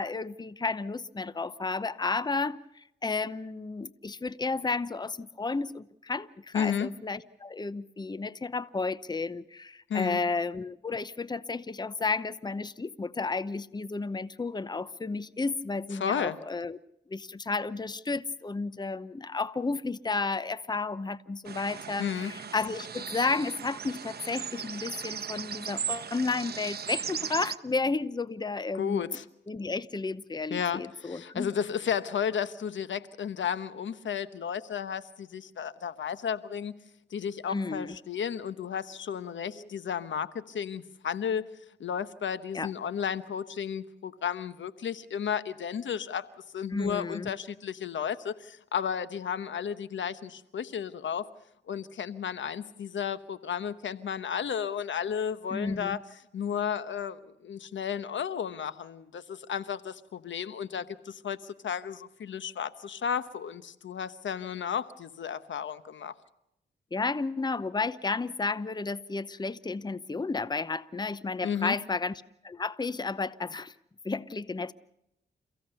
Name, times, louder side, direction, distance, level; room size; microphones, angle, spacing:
voice 1, 0.0-16.8 17.1-29.2 29.5-31.5 37.5-38.0 39.6-39.7 42.5-42.7 46.7-47.3 55.5-56.0 66.9-73.7 74.0-74.7, left 3 dB, 20° left, 0.8 m, -32 dB
voice 2, 6.5-6.9 9.9-10.2 15.9-16.4 22.0-22.3 28.8-29.2 30.5-36.7 37.1-41.4 41.8-46.3 46.5-51.3 51.7-56.0 56.3-66.1 71.4-71.8, left 8 dB, 75° left, 1.0 m, -33 dB
sound 1, 21.5-27.6, right 7 dB, 55° right, 0.9 m, -37 dB
29.0 x 15.5 x 6.8 m
cardioid pair, 65°, 20 cm